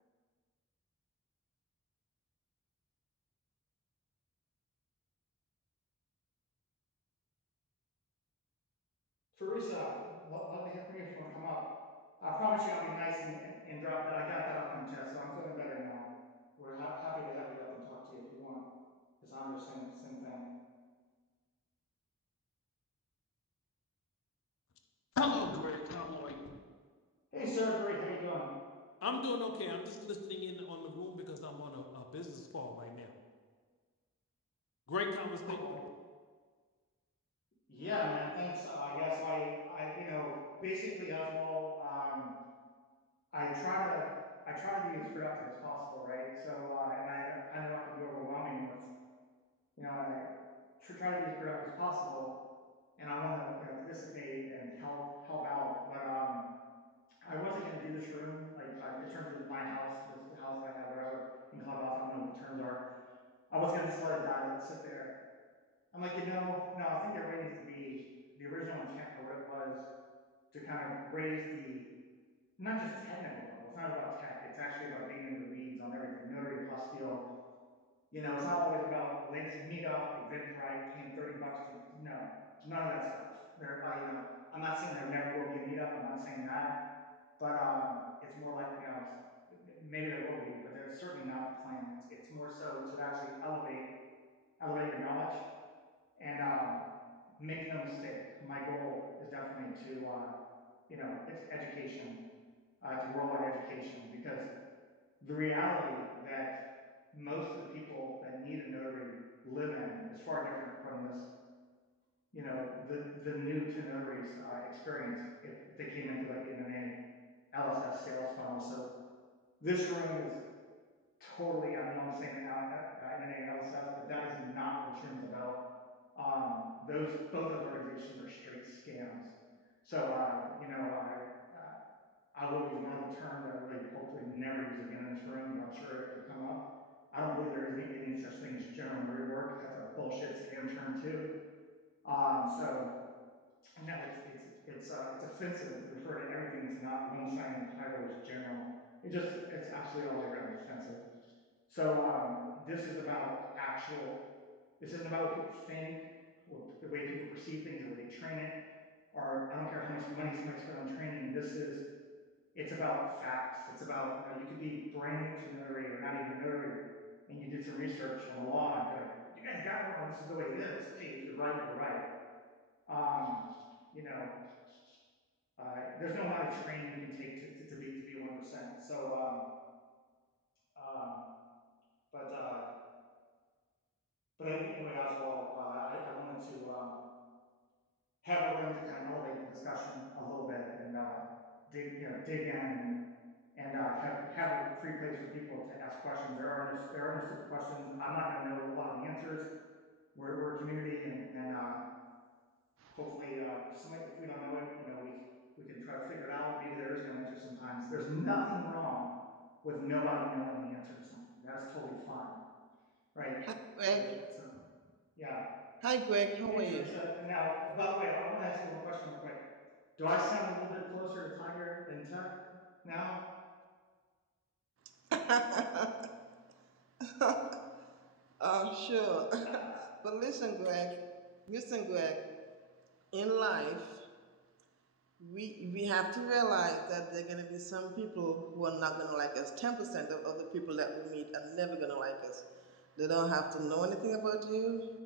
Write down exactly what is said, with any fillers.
Teresa, lo- love to hear from you if you want to come up. I promise you I'll be nice and, and, and drop that. I got that off my chest, so I'm feeling better now. We're ha happy to have you up and talk to you if you want, because I'm the same same thing. Hello, Greg. How are you? Hey, sir. Great. How you doing? I'm doing okay. I'm just listening in on the room because I'm on a, a business call right now. Great conversation. Yeah, man. Thanks. Uh, yes, I, I, you know, basically, Oswald, um, I try to, I try to be as productive as possible, right? So, uh, and I, I know it can be overwhelming with, you know, and I tr try to be as productive as possible, and I want to, you know, participate and help, help out. But um, I wasn't going to do this room. Like, I, it turns into my house, this house that I have, whatever, in Clubhouse. I don't know what the terms are. I was going to just let it die, let it sit there. I'm like, you know, no, I think there really needs to be the original intent for it was to kind of raise the not just technical level. It's not about tech. It's actually about getting into the weeds on everything. Notary, apostille. You know, it's not always about the latest meetup, Eventbrite, paying thirty bucks to no, none of that stuff. There, uh, you know, I'm not saying there never will be a meetup. I'm not saying that, but um, it's more like, you know, maybe there will be, but there's certainly not the plan. It's it's more so to actually elevate elevate your knowledge and um, make no mistake. My goal is definitely to uh, you know, it's education. Uh, it's worldwide education, because the reality that most of the people that need a notary live in is far different from this, you know, the the new to notaries uh, experience if, if they came in through like the M M A L S S sales funnel. So this room is totally, I know I'm saying it now, uh, M M A L S S, but that is not what this room is about. Um, those both those organizations are straight scams. So uh, you know, I uh, I will use one other term that I really hopefully never use again in this room, but I'm sure it will come up. I don't believe there is any, any such thing as general notary work. That's a bullshit scam term too. Um, so no, it's it's it's uh, it's offensive to refer to everything that's not loan signing and title as general. It just it's absolutely all the way around offensive. So um, this is about actual. This isn't about what people think, or the way people perceive things, or the way they train it, or I don't care how much money somebody spent on training. This is it's about facts. It's about, you know, you could be brand new to notary or not even a notary, and you did some research on the law and be like, you guys got it wrong. This is the way it is. Hey, if you're right, you're right. Um, you know, uh, there's no amount of training you can take to, to, to be to be one percent. So, um, um, but uh, but anyway, Oswald, uh, I, I wanted to um, have a room to kind of elevate the discussion a little bit and uh, dig, you know, dig in and and uh, have have a free place for people to ask questions. There are no there are no stupid questions. I'm not going to know a lot of the answers. We're we're a community, and and uh, hopefully, uh, if somebody if we don't know it, you know, we we can try to figure it out. And maybe there is no answer. Sometimes there's nothing wrong with nobody knowing the answer to something. That is totally fine, right? Hi, Greg. So, so yeah. Hi, Greg. How hey, are Teresa. you? Now, by the way, I, I want to ask you one question real quick. Do I sound a little bit closer to Tiger and Tech now? uh, sure. But listen, Greg. Listen, Greg. In life, we we have to realize that there are going to be some people who are not going to like us. ten percent of, of the people that we meet are never going to like us. They don't have to know anything about you.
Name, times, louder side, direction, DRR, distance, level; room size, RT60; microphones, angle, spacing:
voice 1, 9.4-11.7 12.2-16.1 16.6-18.6 19.2-20.5 27.3-28.5 35.4-35.7 37.7-42.3 43.3-44.2 44.5-48.8 49.8-50.3 50.8-52.4 53.0-56.4 57.2-61.3 61.5-62.8 63.5-65.1 65.9-68.0 68.4-69.8 70.5-71.8 72.6-77.2 78.1-82.3 82.6-83.3 83.6-84.3 84.5-86.8 87.4-89.3 89.6-93.9 94.6-95.4 96.2-96.8 97.4-100.3 100.9-102.1 102.8-104.5 105.2-106.6 107.1-109.1 109.4-111.2 112.3-116.9 117.5-118.9 119.6-120.4 121.2-125.6 126.2-129.2 129.8-131.2 131.5-131.8 132.3-136.6 137.1-141.3 142.0-142.9 143.6-144.4 144.7-148.7 149.0-151.0 151.7-154.2 154.8-156.1 156.5-158.5 159.1-161.8 162.5-166.8 167.3-172.0 172.9-173.4 173.9-174.3 174.7-174.9 175.6-179.4 180.8-181.2 182.1-182.7 184.4-186.9 188.2-191.2 191.7-193.0 193.5-199.4 200.1-201.8 202.9-205.2 205.6-209.1 209.6-212.4 213.1-213.4 213.9-214.1 214.4-214.6 215.2-215.5 216.5-219.4 220.0-222.3 222.8-223.2 229.4-229.8, left 1 dB, 40° left, -7 dB, 0.9 m, -39 dB
voice 2, 25.2-26.6 29.0-33.1 34.9-35.8, left 3 dB, 70° left, 5 dB, 0.5 m, -38 dB
voice 3, 215.8-216.9 225.1-226.1 227.0-227.4 228.4-229.6 230.0-230.9 231.5-232.2 233.1-234.1 235.2-242.4 243.0-244.9, right 5 dB, 65° right, 8 dB, 0.3 m, -34 dB
5.4 x 4.0 x 4.4 m, 1.5 s
head